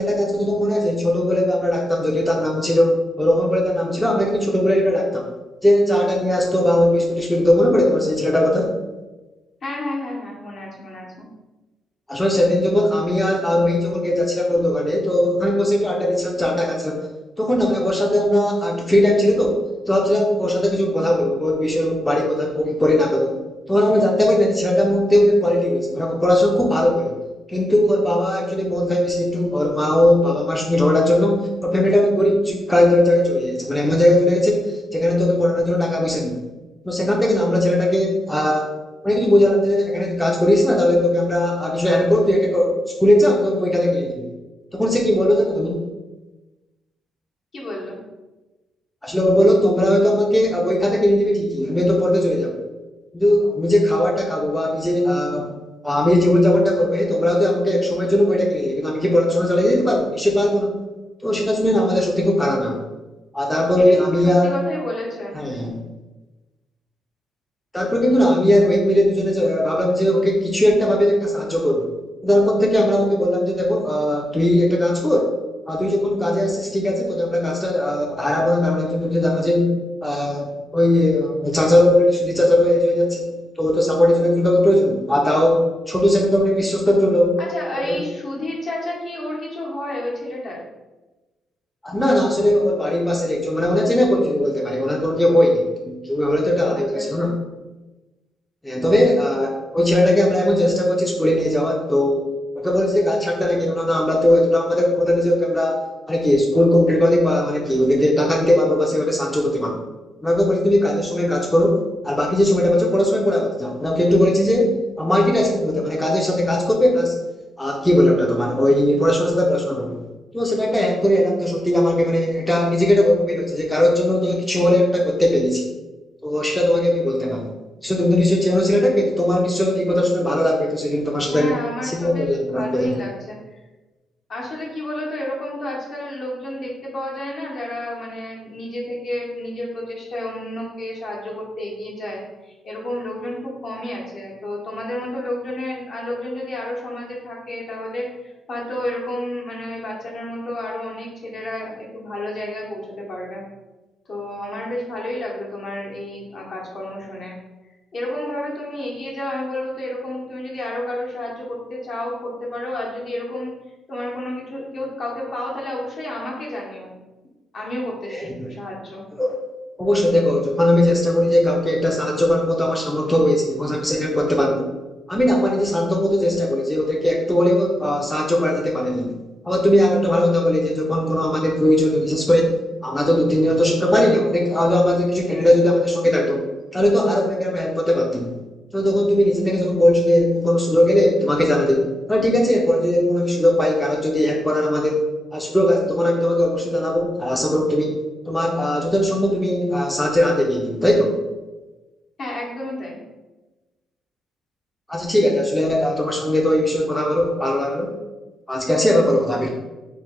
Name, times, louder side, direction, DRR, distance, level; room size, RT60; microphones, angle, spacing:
voice 1, 0.0-5.3 5.6-8.8 12.1-17.1 17.4-23.4 23.7-27.2 27.5-36.4 36.8-38.7 39.0-44.3 44.7-45.9 49.0-52.6 53.1-55.5 55.8-60.8 61.2-62.8 63.3-64.6 65.3-65.8 67.7-71.9 72.2-75.3 75.7-87.4 87.9-88.0 91.8-97.4 98.6-105.8 106.1-109.8 110.2-114.7 115.0-117.2 117.6-120.0 120.3-125.6 126.2-127.5 127.8-131.5 131.8-132.9 168.1-168.5 169.2-169.4 169.8-174.7 175.1-179.1 179.5-188.3 188.7-201.2 204.9-208.0 208.5-209.5, left 1 dB, 5° left, -1 dB, 0.5 m, -19 dB
voice 2, 9.6-11.3 47.5-48.0 63.7-65.4 87.4-90.6 96.6-97.3 131.3-133.6 134.3-153.4 154.1-157.3 157.9-163.5 163.9-166.9 167.5-169.0 202.2-203.0, left 1 dB, 55° left, -3 dB, 0.9 m, -30 dB
3.1 x 2.1 x 3.6 m, 1.1 s
cardioid pair, 90°, 0 cm